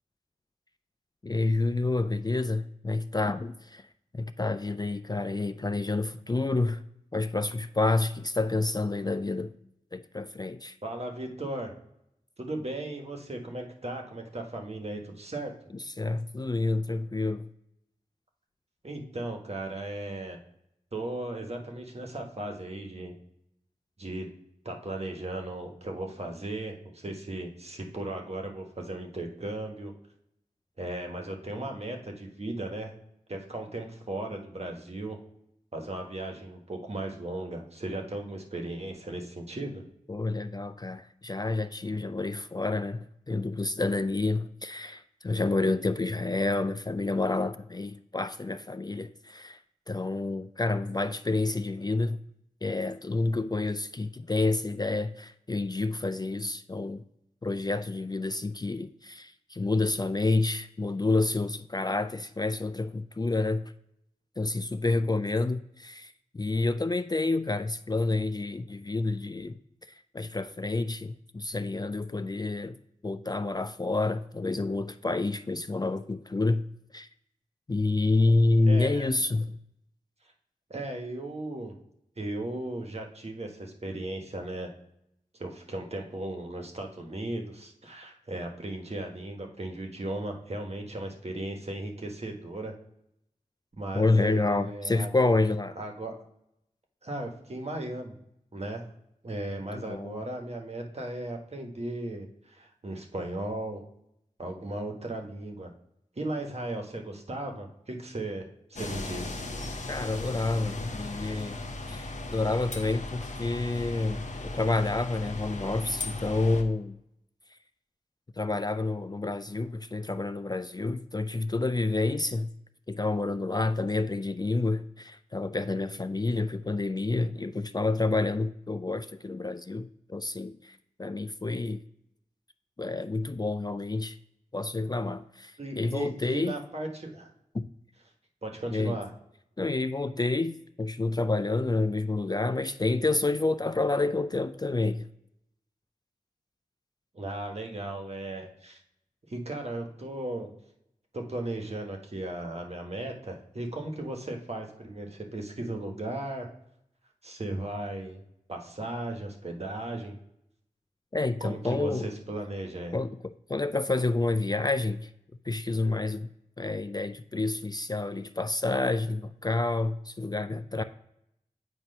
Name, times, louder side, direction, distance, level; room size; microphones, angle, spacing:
voice 1, 1.2-3.8 4.1-6.8 7.1-9.5 9.9-10.8 15.7-17.5 40.1-49.6 49.9-52.2 52.6-57.0 57.4-63.7 64.4-69.6 69.9-72.8 73.0-76.6 76.9-77.1 77.7-79.6 93.9-95.7 99.7-100.2 109.9-117.0 118.4-122.5 122.9-131.8 132.8-134.2 134.5-136.6 137.5-137.7 138.7-139.0 139.6-145.1 161.1-162.1 162.9-163.2 163.5-165.1 165.4-166.3 166.6-170.8, left 2 dB, 30° left, 0.4 m, -29 dB
voice 2, 10.8-11.7 12.4-15.5 18.8-20.4 20.9-23.2 24.0-24.3 24.6-29.9 30.8-32.9 33.3-35.2 35.7-39.8 78.6-79.1 80.7-81.7 82.2-84.7 85.4-92.7 93.7-95.4 95.8-96.1 97.0-98.1 98.5-98.8 99.2-103.8 104.4-105.7 106.2-109.5 135.6-137.3 138.4-139.1 147.1-148.8 149.3-150.5 151.1-156.5 157.2-158.2 158.5-160.2 161.4-163.0, right 1 dB, 45° right, 1.3 m, -36 dB
sound 1, 108.8-116.6, left 2 dB, 60° left, 1.0 m, -37 dB
7.8 x 2.8 x 5.4 m
cardioid pair, 45°, 14 cm